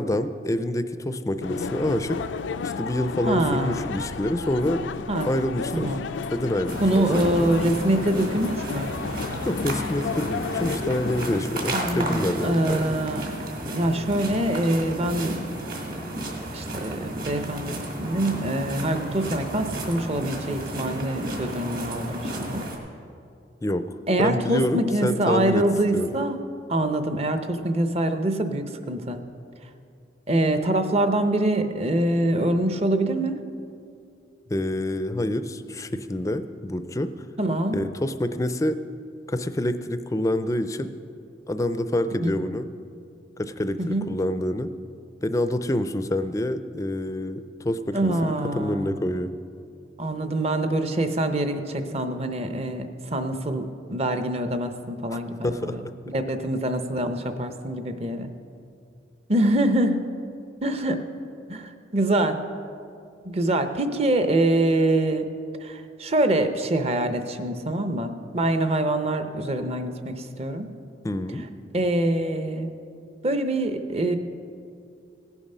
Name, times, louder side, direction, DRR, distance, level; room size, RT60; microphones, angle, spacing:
voice 1, 0.0-2.2 2.6-4.8 5.3-5.9 6.3-7.5 9.5-12.8 23.6-25.6 25.9-26.1 34.5-37.1 37.7-38.8 39.3-40.9 41.5-42.7 43.4-44.7 45.2-49.3 55.1-55.8 71.0-71.5, left 1 dB, 20° left, 10 dB, 0.4 m, -27 dB
sound 1, 1.4-11.4, left 5 dB, 85° left, 0.4 m, -33 dB
voice 2, 3.2-3.7 5.1-5.3 5.7-6.0 6.8-8.9 11.7-12.1 12.4-13.3 13.7-15.5 16.5-22.7 24.1-26.4 26.7-29.2 30.3-33.4 37.4-37.8 42.2-42.3 43.8-44.1 47.9-48.9 50.0-53.6 53.9-58.3 59.3-60.0 60.6-61.0 61.5-62.4 63.2-65.3 65.6-70.7 71.7-72.7 73.2-74.2, right 1 dB, 35° right, 8 dB, 0.7 m, -25 dB
sound 2, 6.7-22.8, right 1 dB, 50° right, 1.8 m, -33 dB
17.0 x 7.2 x 5.5 m, 2.4 s
head